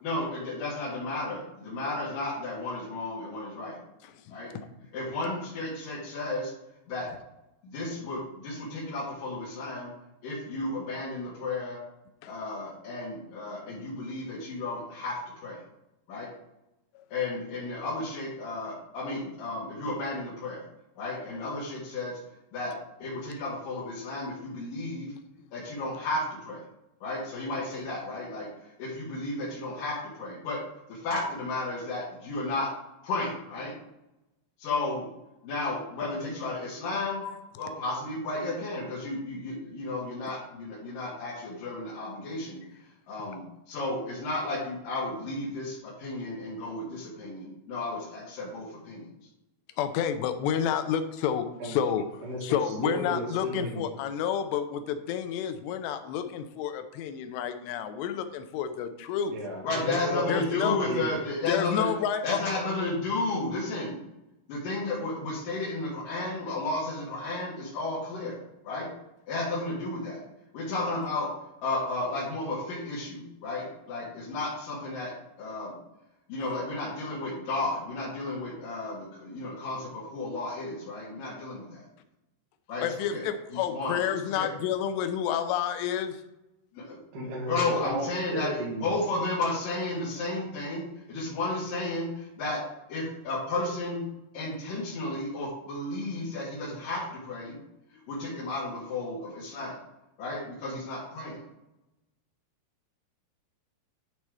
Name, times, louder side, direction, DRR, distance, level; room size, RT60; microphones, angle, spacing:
voice 1, 0.0-3.8 4.3-4.5 4.9-6.5 6.9-7.1 7.6-9.9 10.2-11.8 12.3-15.6 16.1-16.3 17.1-20.6 21.0-22.2 22.5-22.7 23.0-25.1 25.5-26.6 27.0-28.5 28.8-30.6 30.9-32.7 33.0-33.7 34.6-35.1 35.4-37.2 37.6-42.6 43.1-49.1 59.6-61.9 62.2-64.0 64.5-68.4 68.6-68.9 69.3-70.2 70.5-71.3 71.6-75.1 75.4-75.8 76.3-81.8 82.7-83.2 83.5-84.5 86.7-87.0 87.5-92.6 92.9-94.0 94.3-97.6 98.1-99.8 100.2-101.3, left 2 dB, 60° left, -8 dB, 3.0 m, -33 dB
voice 2, 49.8-52.0 52.4-59.4 60.3-60.8 61.5-62.4 82.8-86.2, left 8 dB, 85° left, 9 dB, 2.9 m, -30 dB
voice 3, 52.2-53.9 59.3-61.1 87.1-88.9, right 1 dB, 45° right, -4 dB, 2.4 m, -34 dB
10.5 x 4.2 x 4.7 m, 0.91 s
omnidirectional pair, 4.9 m